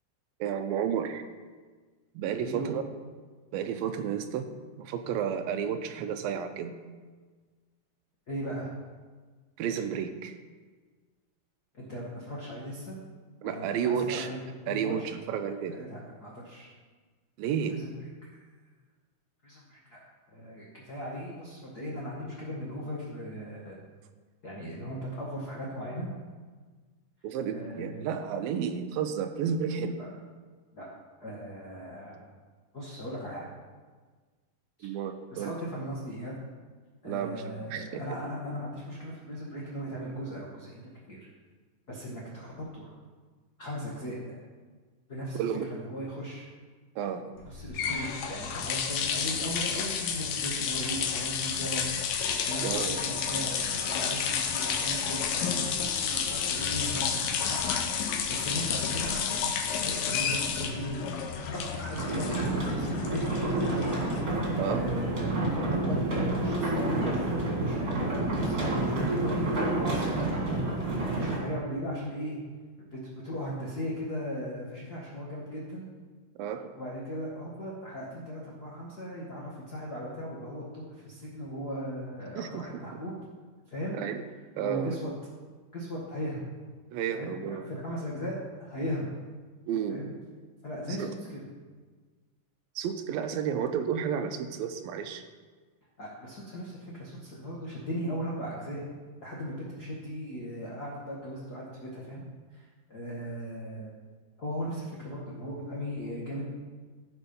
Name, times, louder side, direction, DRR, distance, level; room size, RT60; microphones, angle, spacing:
voice 1, 0.4-1.2 2.2-2.8 3.5-4.5 4.8-6.8 9.6-10.4 13.4-14.3 14.7-15.8 17.4-17.8 27.2-30.1 34.8-35.6 37.0-38.0 45.4-45.7 47.0-47.3 52.6-53.0 64.6-64.9 76.4-76.7 82.4-83.1 83.9-84.2 84.6-85.0 86.9-87.7 89.7-90.0 91.0-91.1 92.8-95.2, right 8 dB, 80° right, 8 dB, 2.4 m, -32 dB
voice 2, 2.3-2.7 8.3-8.7 11.7-12.9 13.4-14.4 14.6-14.9 15.7-16.7 17.7-17.9 18.3-18.4 19.4-20.0 20.3-23.8 24.4-26.1 27.5-28.1 30.0-30.1 30.7-30.9 31.2-32.2 32.7-33.5 35.3-36.4 37.0-41.3 41.9-42.9 43.6-44.4 45.1-45.4 45.7-46.5 47.4-61.1 61.5-63.9 64.7-70.4 71.1-72.4 72.9-75.8 76.7-83.1 83.7-84.0 84.6-85.1 85.7-86.4 87.2-89.1 89.9-90.1 90.6-91.4 96.0-98.8 99.2-102.2 102.5-103.9 104.4-106.4, equal, 40° left, -5 dB, 1.4 m, -38 dB
sound 1, 47.4-64.5, left 7 dB, 75° left, 2.7 m, -31 dB
sound 2, 62.0-71.4, right 2 dB, 30° right, 2.3 m, -29 dB
15.5 x 6.3 x 5.4 m, 1.4 s
omnidirectional pair, 4.3 m